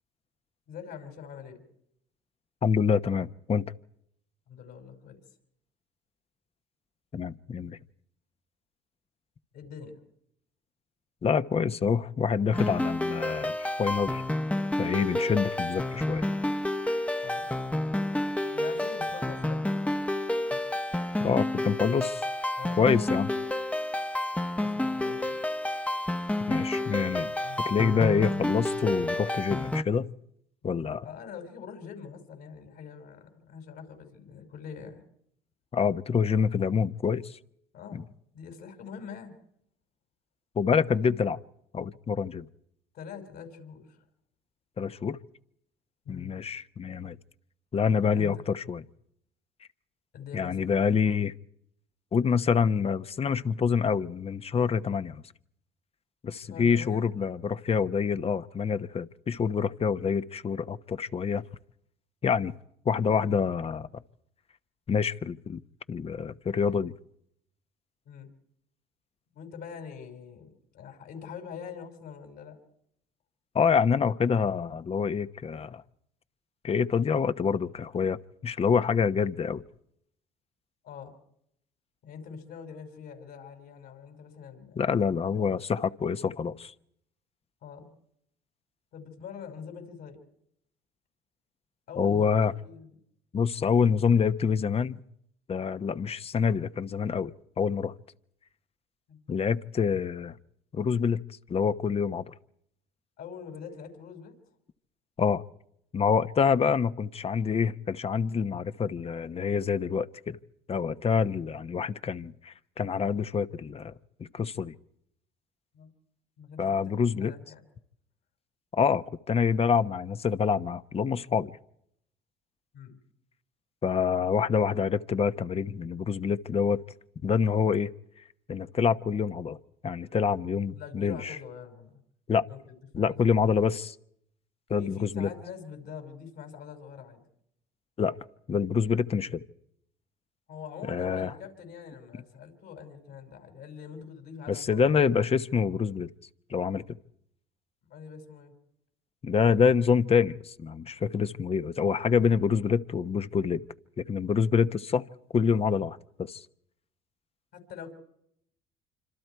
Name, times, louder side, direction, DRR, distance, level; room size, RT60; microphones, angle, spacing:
voice 1, 0.7-1.6 4.5-5.2 9.5-10.0 17.2-17.5 18.4-19.7 20.5-20.6 22.6-22.8 24.6-25.4 27.4-27.7 31.0-35.0 37.7-38.0 38.3-39.4 41.0-41.2 42.9-44.0 46.0-46.3 48.1-48.4 50.1-50.7 56.5-57.1 68.1-68.3 69.3-72.6 80.8-81.2 82.0-84.9 87.6-87.9 88.9-90.2 91.9-92.3 92.6-92.9 99.1-99.2 103.2-104.4 115.7-115.9 116.4-117.6 122.7-123.0 130.7-132.0 132.5-133.3 134.8-137.2 140.5-144.9 147.9-148.5 157.5-157.9, left 7 dB, 70° left, 5 dB, 6.1 m, -44 dB
voice 2, 2.6-3.6 7.1-7.8 11.2-14.2 14.8-16.3 21.2-22.2 22.8-23.3 26.5-27.3 27.6-30.1 30.6-31.0 35.7-37.4 37.9-38.0 40.6-41.4 41.7-42.5 44.8-45.2 46.1-47.2 47.7-48.8 50.3-51.3 52.1-55.2 56.2-61.4 62.2-62.5 62.8-63.9 64.9-65.6 65.9-66.9 73.5-75.8 76.6-79.6 84.8-86.7 92.0-92.5 93.3-95.0 95.5-97.9 99.3-100.3 100.7-101.2 101.5-102.3 105.2-105.4 105.9-110.4 110.7-113.9 114.2-114.7 116.6-117.3 118.7-121.5 123.8-126.8 127.2-127.9 128.5-129.6 129.8-131.4 132.3-132.4 132.9-134.0 134.7-135.3 138.0-138.1 138.5-139.4 140.9-141.3 144.5-146.1 146.5-146.8 149.2-153.6 154.0-155.1 155.3-156.4, left 6 dB, 35° left, 13 dB, 1.1 m, -26 dB
sound 1, 12.5-29.8, left 1 dB, 10° left, 1.1 m, -30 dB
26.5 x 26.5 x 4.7 m, 0.72 s
supercardioid pair, 80°, 17 cm